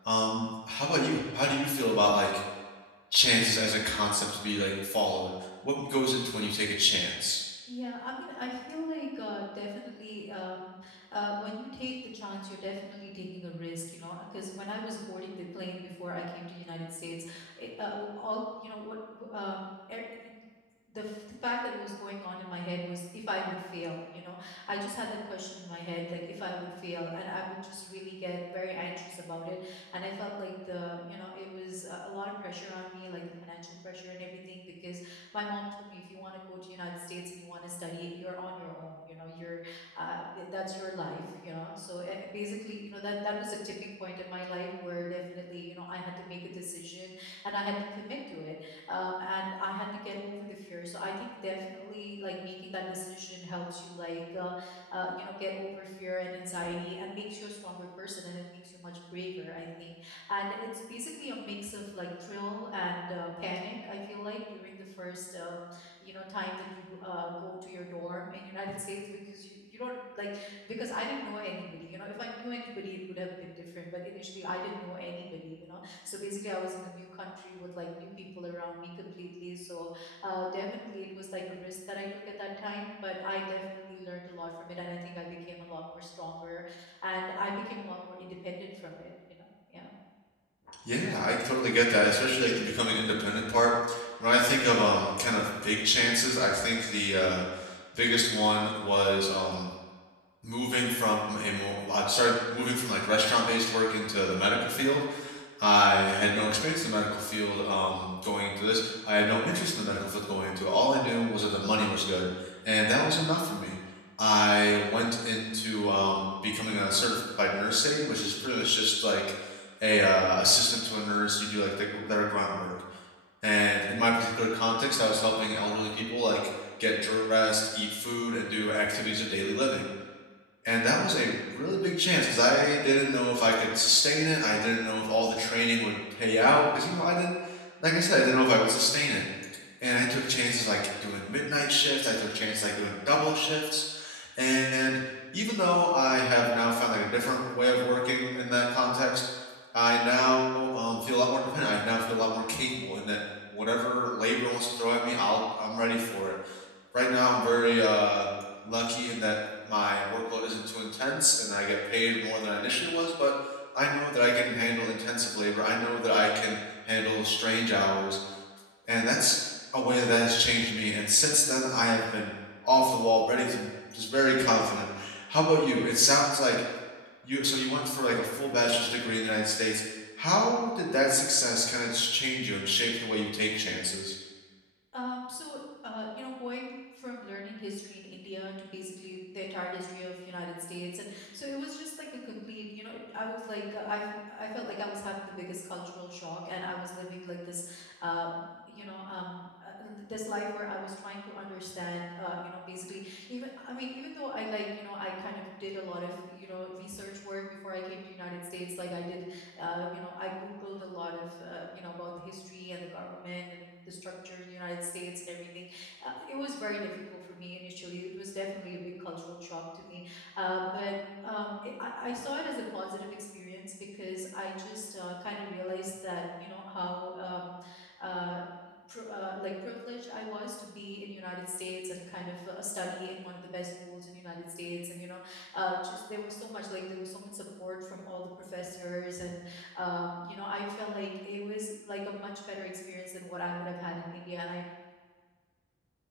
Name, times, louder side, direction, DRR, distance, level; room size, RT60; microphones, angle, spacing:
voice 1, 0.0-2.4 3.1-7.4 90.7-99.7 100.4-113.8 114.2-123.0 123.4-126.4 126.8-129.9 130.6-139.2 139.8-145.0 145.3-149.3 149.7-153.2 153.5-156.6 156.9-158.3 158.6-159.4 159.7-163.3 163.7-166.6 166.8-168.2 168.9-169.4 169.7-172.3 172.6-173.7 173.9-176.5 177.2-179.8 180.2-184.2, left 1 dB, 55° left, -2 dB, 1.4 m, -27 dB
voice 2, 7.7-20.4 20.9-89.5 89.7-89.9 184.9-220.9 221.2-223.1 223.3-228.4 228.9-244.6, left 1 dB, 35° left, -3 dB, 1.4 m, -39 dB
12.5 x 5.4 x 2.4 m, 1.5 s
head